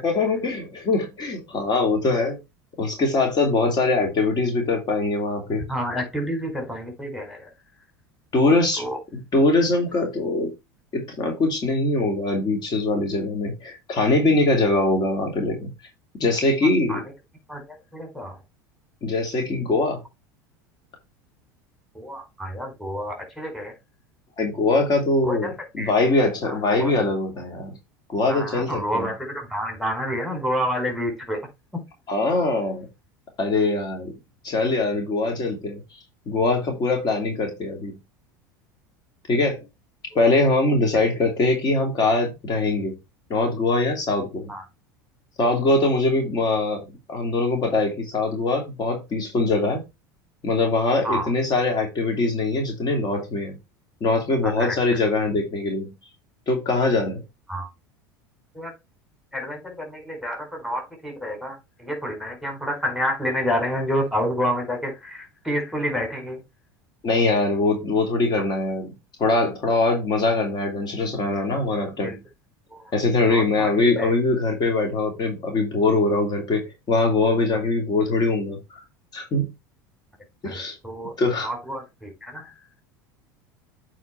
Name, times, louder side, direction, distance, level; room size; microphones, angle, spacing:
voice 1, 0.0-2.4 2.8-5.6 8.3-8.8 9.3-10.5 10.9-15.7 16.2-17.0 19.0-20.0 24.4-25.5 25.8-27.7 28.1-29.1 32.1-32.9 33.4-34.1 34.4-37.9 39.3-39.6 40.1-42.9 43.3-44.5 45.4-49.8 50.4-53.6 54.0-55.9 56.5-57.2 67.0-68.9 69.2-72.1 72.9-78.8 79.1-79.5 80.4-80.8 81.2-81.5, left 3 dB, 40° left, 2.7 m, -22 dB
voice 2, 5.6-7.5 8.8-9.0 16.9-17.1 17.5-18.4 21.9-23.7 25.2-25.9 26.4-26.9 28.3-31.5 31.7-31.8 44.5-44.6 51.0-51.3 54.4-55.0 57.5-57.7 58.5-58.7 59.3-66.4 72.0-72.2 72.7-72.8 73.3-74.1 77.5-77.6 80.4-81.1 81.4-82.5, equal, ahead, 4.4 m, -29 dB
8.4 x 4.5 x 4.4 m
hypercardioid pair, 80°, 11 cm